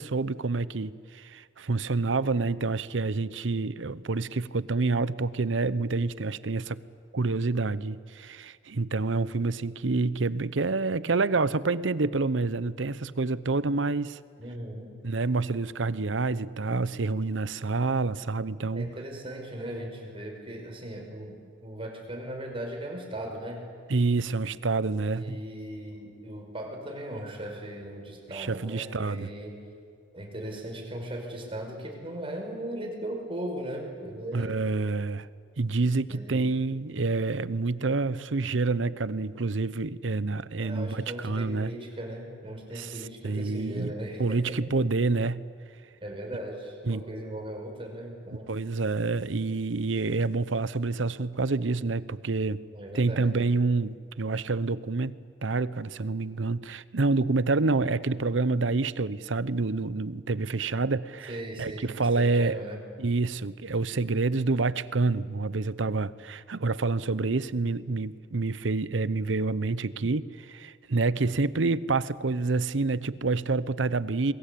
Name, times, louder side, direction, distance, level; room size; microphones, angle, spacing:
voice 1, 0.0-6.8 7.1-14.2 15.0-18.9 23.9-25.4 28.3-29.3 34.3-35.3 35.6-41.7 42.7-42.9 43.2-43.9 44.2-45.4 46.9-47.0 48.5-52.6 52.9-62.6 63.0-74.3, right 3 dB, 75° right, 0.8 m, -28 dB
voice 2, 14.4-14.9 18.7-21.3 21.6-23.6 25.0-29.5 30.1-34.6 36.1-36.6 40.6-44.8 46.0-48.5 52.7-53.4 61.3-62.8, right 1 dB, 30° right, 5.7 m, -38 dB
29.0 x 22.5 x 8.5 m
head